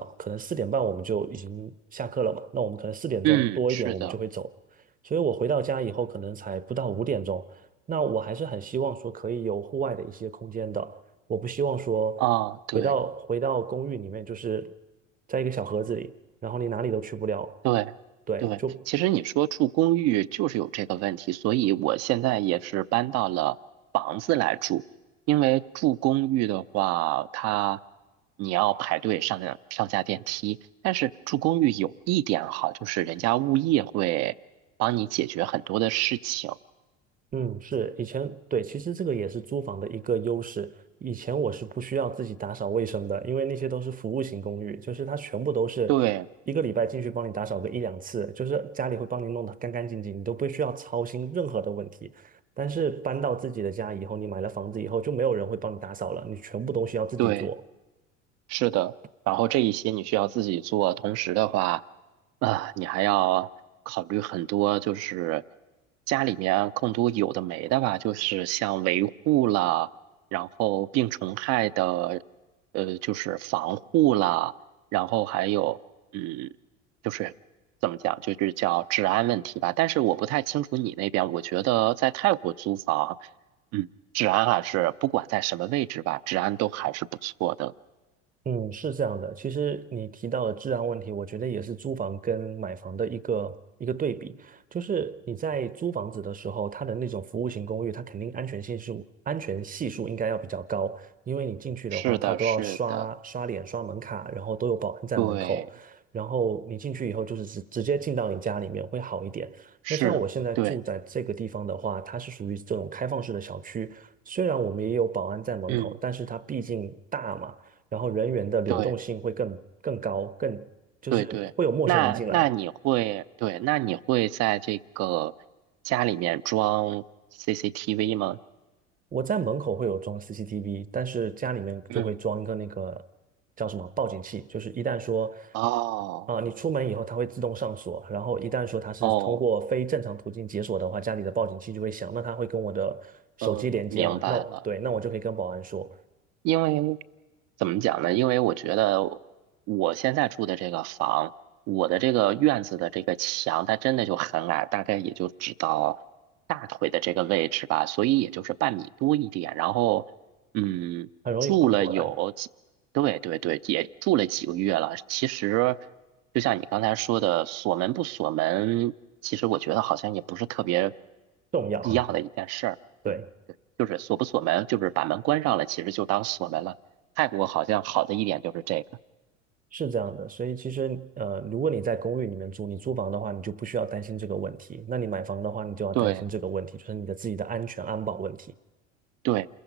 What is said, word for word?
可能四点半我们就已经下课了嘛，那我们可能四点钟嗯，多一点我们就是的，会走了，所以我回到家以后可能才不到五点钟，那我还是很希望说可以有户外的一些空间的，我不希望说啊，对回到回到公寓里面就是在一个小盒子里，然后你哪里都去不了，对对，对，就其实你说住公寓就是有这个问题，所以我现在也是搬到了房子来住。因为住公寓的话，它你要排队上上上下电梯，但是住公寓有一点好，就是人家物业会帮你解决很多的事情。嗯，是以前对，其实这个也是租房的一个优势。以前我是不需要自己打扫卫生的，因为那些都是服务型公寓，就是它全部都是对，一个礼拜进去帮你打扫个一两次，就是家里会帮你弄得干干净净，你都不需要操心任何的问题。但是搬到自己的家以后，你买了房子以后，就没有人会帮你打扫了，你全部都需要自己对，做。是的。然后这一些你需要自己做，同时的话，啊，你还要考虑很多，就是家里面更多有的没的吧，就是像维护了，然后病虫害的，呃，就是防护了，然后还有，嗯，就是怎么讲，就是叫治安问题吧。但是我不太清楚你那边，我觉得在泰国租房，嗯，治安还是不管在什么位置吧，治安都还是不错的。嗯，是这样的。其实你提到的治安问题，我觉得也是租房跟买房的一个一个对比。就是你在租房子的时候，它的那种服务型公寓，它肯定安全系数安全系数应该要比较高，因为你进去的话，是的，它都要是的，刷刷脸、刷门卡，然后都有保安在门口。对，然后你进去以后，就是直直接进到你家里面会好一点。那像我是，现在住对，在这个地方的话，它是属于这种开放式的小区，虽然我们也有保安在门口，嗯，但是它毕竟大嘛。然后人员的流动对。性会更更高，更就是对对，会有陌生人进来。那那你会对，那你会在这个家里面装 C C T V 吗？我在门口会有装 C C T V，但是家里面就会嗯，装一个那个叫什么报警器，就是一旦说啊、哦你出门以后它会自动上锁，然后一旦说它是通过哦，非正常途径解锁的话，家里的报警器就会响，那它会跟我的手机嗯，连接嘛，那明白了。对，那我就可以跟保安说，因为怎么讲呢？因为我觉得我现在住的这个房，我的这个院子的这个墙，它真的就很矮，大概也就只到大腿的这个位置吧，所以也就是半米多一点。然后，嗯，很容易住了跨过来。有几，对对对，也住了几个月了。其实就像你刚才说的，锁门不锁门，其实我觉得好像也不是特别重要。必要的一件事儿。对，就是锁不锁门，就是把门关上了，其实就当锁门了。泰国好像好的一点就是这个。是这样的，所以其实呃，如果你在公寓里面住，你租房的话，你就不需要担心这个问题。那你买房的话，你就要担心对这个问题，就是你的自己的安全安保问题。对，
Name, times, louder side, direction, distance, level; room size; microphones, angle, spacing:
voice 1, 0.0-4.5 5.0-7.6 7.9-11.0 11.3-12.2 12.7-14.7 15.3-16.1 16.4-17.6 18.3-18.8 37.3-40.7 41.0-45.9 46.5-57.6 88.5-117.6 117.9-120.7 121.0-122.5 129.1-133.0 133.6-135.6 136.3-146.0 161.2-162.1 171.5-172.0 173.0-173.3 179.7-188.5, right 6 dB, 25° right, 0.9 m, -30 dB
voice 2, 3.2-4.1 12.2-12.9 17.6-17.9 18.4-18.6 18.9-23.6 23.9-24.8 25.3-27.8 28.4-30.6 30.8-34.3 34.8-36.6 45.9-46.2 57.2-57.5 58.5-58.9 59.3-61.8 62.4-63.5 63.9-65.4 66.1-69.9 70.3-72.2 72.7-74.5 74.9-75.8 76.1-76.5 77.0-77.3 77.8-83.2 83.7-83.9 84.1-87.7 101.9-103.1 105.2-105.6 109.9-110.2 110.6-110.8 115.7-115.9 118.7-118.9 121.1-121.5 121.9-125.3 125.8-127.0 127.5-128.4 131.9-132.1 135.5-136.3 139.0-139.4 143.4-143.7 143.9-144.6 146.4-147.0 147.6-149.2 149.7-151.3 151.7-156.0 156.5-160.0 160.5-161.1 161.4-162.5 162.9-165.8 166.3-168.9 169.2-170.9 171.8-172.8 173.1-173.2 173.8-176.7 177.2-178.8 185.9-186.2 189.2-189.5, right 16 dB, 45° right, 0.7 m, -26 dB
28.5 x 22.0 x 5.3 m
figure-of-eight pair, 70°, 36 cm